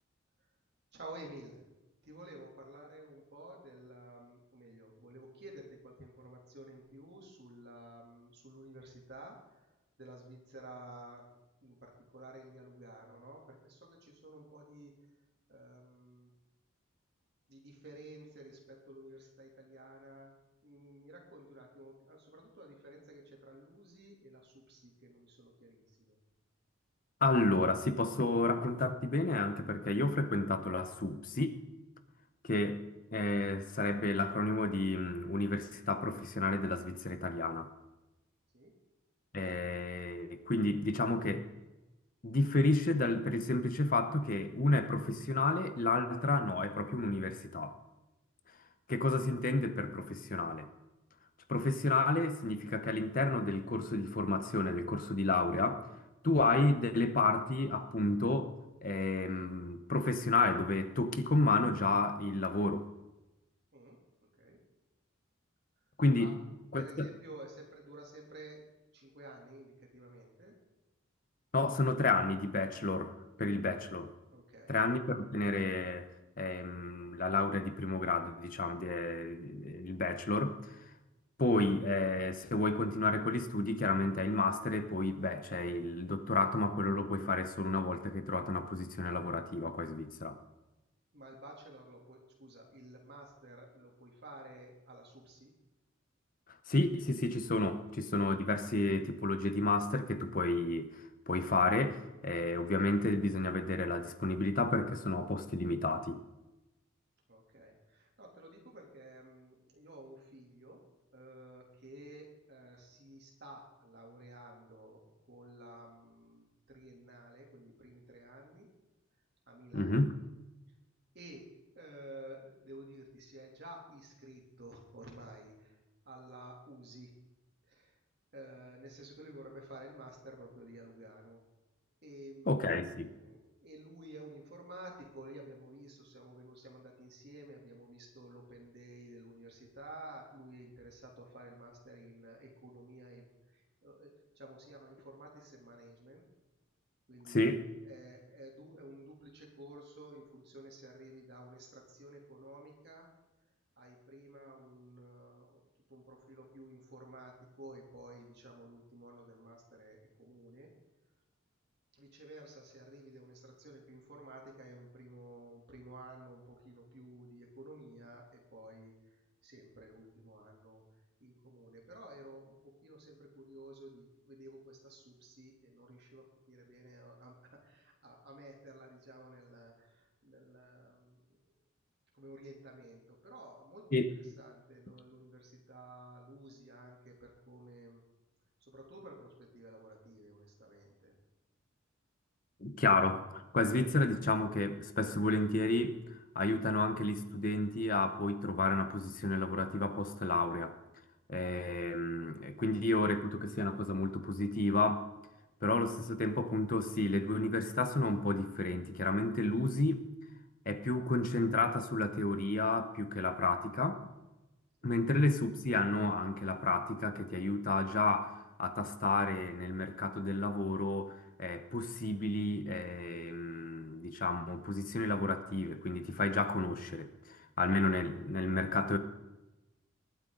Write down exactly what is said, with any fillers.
Ciao Emil, ti volevo parlare un po' del, um, o meglio, volevo chiederti qualche informazione in più sulla, um, sull'università della Svizzera, in particolare in Lugano, no? Perché so che ci sono un po' di, ehm, di differenze rispetto all'università italiana. Mm, Mi racconti un attimo, ah, soprattutto la differenza che c'è tra l'U S I e la SUPSI, che non mi sono chiarissime. Allora, sì, posso raccontarti bene anche perché io ho frequentato la SUPSI, che eh, sarebbe l'acronimo di mm, Università Professionale della Svizzera Italiana. Sì? Eh, quindi diciamo che differisce dal- per il semplice fatto che una è professionale, l'altra no, è proprio un'università. Che cosa si intende per professionale? Cioè, professionale significa che all'interno del corso di formazione, del corso di laurea, tu hai delle parti appunto ehm, professionali dove tocchi con mano già il lavoro. Mm, ok. Ma Quindi per questa... esempio è sempre- dura sempre cinque anni indicativamente? No, sono tre anni di bachelor per il bachelor, Ok, tre anni per ottenere ehm, la laurea di primo grado, diciamo, de- de- il bachelor. Poi, eh, se vuoi continuare con gli studi, chiaramente hai il master e poi, beh, c'è il dottorato, ma quello lo puoi fare solo una volta che hai trovato una posizione lavorativa qua in Svizzera. ma il bachelor lo puoi, scusa, il master lo puoi fare alla SUPSI? Sì, sì, sì, ci sono, ci sono diverse tipologie di master che tu puoi, puoi fare. Eh, ovviamente bisogna vedere la disponibilità perché sono a posti limitati. Ok, no, te lo dico perché mm, io ho un figlio eh, che eh, si sta laureando con la mm, triennale, quindi i primi tre anni a Milano Mhm. e eh, devo dirti si è già iscritto ormai alla U S I, eh, nel senso che lui vorrebbe fare il master proprio lì a Lugano. E, Ok, sì. mm, e lui è un informatico, lì abbiamo visto, siamo, venu- siamo andati insieme, abbiamo visto l'Open Day dell'università, lui è interessato a fare il master in economia e, eh, diciamo, si chiama Informatics and Management, quindi Sì. è, è du- è un duplice corso in funzione se arrivi da un'estrazione economica, hai prima un, eh, tutto un profilo più informatico e poi diciamo l'ultimo anno del master è, è comune. Viceversa, se arrivi da un'estrazione più informatica, hai un primo, un primo anno un pochino più di economia e poi sempre l'ultimo anno in comune. Però ero un pochino sempre curioso di, vedevo questa SUPSI e non riuscivo a capire bene a, a- a- a metterla, diciamo, nel, nel, um, come orientamento. Però molto E- interessante lo- l'università, l'U S I anche per come, soprattutto per prospettive lavorative, onestamente. Chiaro, qua in Svizzera diciamo che spesso e volentieri aiutano anche gli studenti a poi trovare una posizione lavorativa post laurea. Ehm, e quindi io reputo che sia una cosa molto positiva, però allo stesso tempo appunto sì, le due università sono un po' differenti. Chiaramente l'U S I è più concentrata sulla teoria più che la pratica, mentre le SUPSI hanno anche la pratica che ti aiuta già a tastare nel mercato del lavoro eh, possibili, ehm, diciamo, posizioni lavorative, quindi ti fai già conoscere, almeno nel, nel mercato.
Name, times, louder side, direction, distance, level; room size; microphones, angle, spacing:
voice 1, 0.9-1.6 2.0-9.7 10.0-11.2 11.6-15.0 15.5-16.3 17.5-20.3 20.6-26.2 38.5-38.7 63.7-64.0 64.4-64.6 66.2-66.3 66.8-70.6 73.6-73.7 74.3-74.7 91.1-95.5 107.3-110.8 111.1-118.7 119.5-120.0 121.1-121.5 121.7-125.8 126.0-127.1 127.7-128.0 128.3-131.4 132.0-132.7 133.1-143.2 143.5-146.2 147.1-147.5 147.8-153.1 153.8-155.6 155.9-160.7 161.9-168.9 169.4-170.8 171.2-181.2 182.1-184.0 184.4-188.0 188.6-191.1 214.8-215.0, right 1 dB, 55° right, 3.0 m, -52 dB
voice 2, 27.2-31.6 32.4-32.8 33.1-37.7 39.3-41.5 42.2-47.8 48.9-50.7 51.5-55.9 56.2-58.5 58.8-62.9 66.0-66.3 66.7-67.1 71.5-74.1 74.7-76.1 76.4-80.8 81.4-90.4 96.7-106.2 119.7-120.2 132.5-133.1 147.3-147.6 183.9-184.1 192.6-196.0 196.3-200.8 201.3-205.1 205.6-210.1 210.7-214.1 214.8-229.0, left 2 dB, 45° left, 0.9 m, -31 dB
22.5 x 9.4 x 3.9 m
head